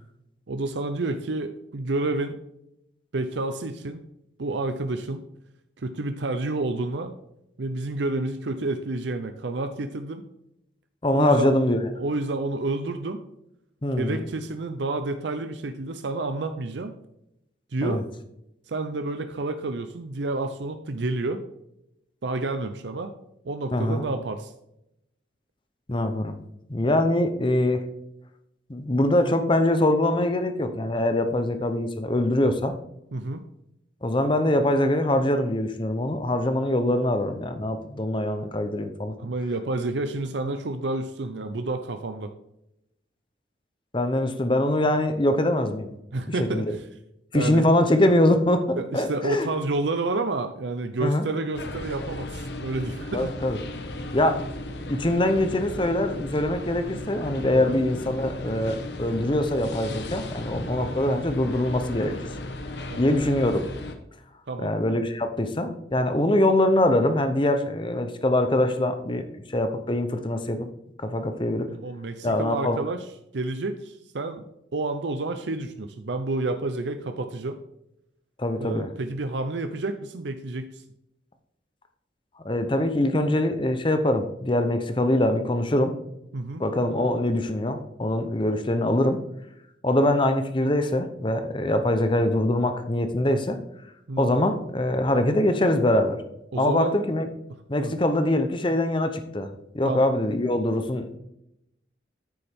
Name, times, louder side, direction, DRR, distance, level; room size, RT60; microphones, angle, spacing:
voice 1, 0.5-2.4 3.1-4.0 4.4-5.3 5.8-7.1 7.6-10.2 11.1-11.5 11.9-13.2 14.0-17.0 17.7-18.1 18.7-21.4 22.2-23.1 23.4-24.5 33.1-33.4 39.2-42.3 46.1-46.8 47.3-47.7 48.8-53.3 57.5-57.8 60.6-60.9 62.9-63.1 64.5-64.7 71.7-73.1 73.3-77.6 78.6-80.8 86.3-86.6 94.1-94.3 96.5-97.0 97.8-97.9 99.8-100.0, right 2 dB, 80° right, 8 dB, 0.6 m, -29 dB
voice 2, 11.0-11.9 13.8-14.2 17.8-18.0 23.7-24.1 25.9-26.4 26.7-27.8 28.7-32.7 34.0-39.1 43.9-45.9 46.5-46.6 47.3-49.5 51.0-51.3 53.1-53.6 54.1-54.4 54.9-62.1 63.0-63.6 64.6-70.7 71.0-71.7 72.2-72.8 78.4-78.9 82.4-85.9 86.6-89.2 89.8-93.6 94.2-96.2 96.5-97.3 97.7-99.5 99.7-101.2, left 1 dB, 25° left, 8 dB, 0.8 m, -23 dB
sound 1, 51.5-63.9, left 1 dB, 70° left, 1.0 m, -35 dB
9.3 x 6.9 x 3.6 m, 0.82 s
head